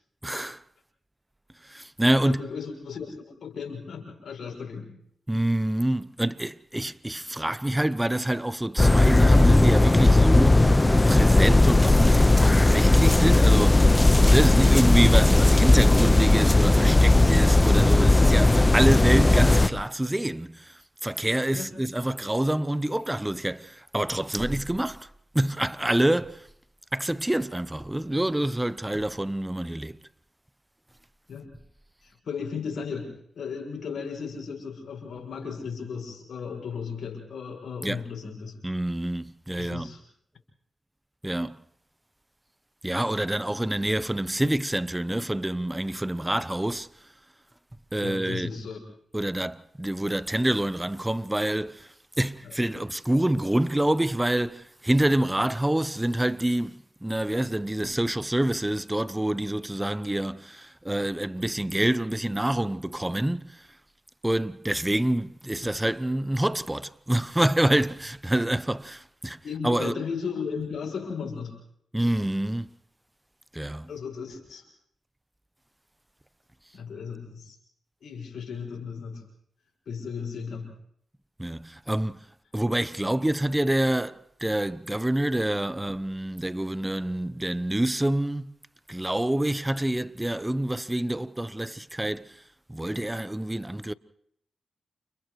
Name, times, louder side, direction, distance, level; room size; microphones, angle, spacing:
voice 1, 0.2-0.6 1.6-2.4 5.3-10.7 11.1-25.1 25.3-26.5 26.9-30.0 37.8-38.0 38.6-40.0 41.2-41.6 42.8-46.9 47.9-48.5 49.1-63.7 64.2-69.9 71.9-72.7 73.5-73.9 81.4-82.3 82.5-88.6 88.9-92.4 92.7-93.9, right 1 dB, 15° right, 0.9 m, -27 dB
voice 2, 2.2-5.0 21.5-21.8 31.3-31.5 32.0-38.6 39.6-40.0 48.0-48.8 52.4-52.8 69.4-71.6 73.8-74.6 76.7-77.6 78.0-79.3 79.9-80.7, left 6 dB, 75° left, 5.9 m, -35 dB
windy autumn, 8.8-19.7, left 2 dB, 25° left, 1.0 m, -17 dB
29.5 x 29.5 x 3.2 m
supercardioid pair, 40°, 0 cm